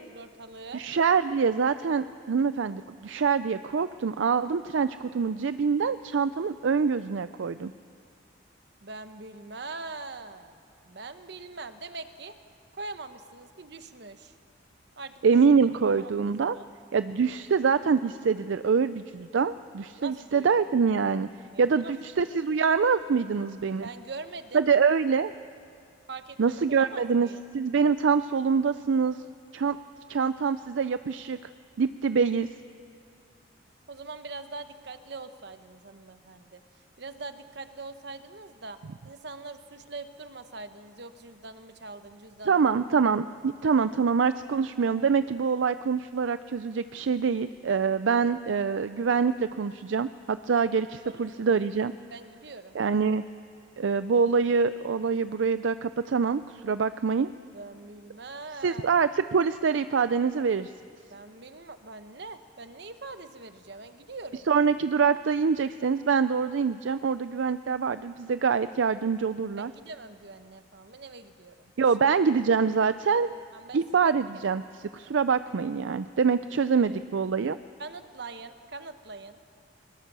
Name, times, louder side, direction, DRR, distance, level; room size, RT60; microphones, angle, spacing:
voice 1, 0.0-0.8 8.8-10.6 10.8-12.4 12.7-14.3 15.0-15.3 15.9-16.7 20.0-20.5 21.5-21.9 23.8-24.6 26.1-27.4 33.9-36.6 37.0-38.8 39.0-42.7 51.0-51.5 52.1-52.8 57.5-58.9 61.1-64.5 69.6-71.7 73.5-74.1 76.7-77.0 77.8-79.4, right 3 dB, 55° right, 10 dB, 1.0 m, -42 dB
voice 2, 0.7-7.7 15.2-16.6 16.9-21.3 21.6-23.9 24.5-25.3 26.4-27.3 27.5-29.2 29.5-29.8 30.1-31.4 31.8-32.5 42.5-51.9 52.8-53.2 53.8-57.3 58.6-60.7 64.5-69.7 71.8-73.3 73.7-74.6 74.9-77.6, right 5 dB, 70° right, 13 dB, 0.4 m, -25 dB
22.0 x 21.0 x 6.8 m, 2.5 s
head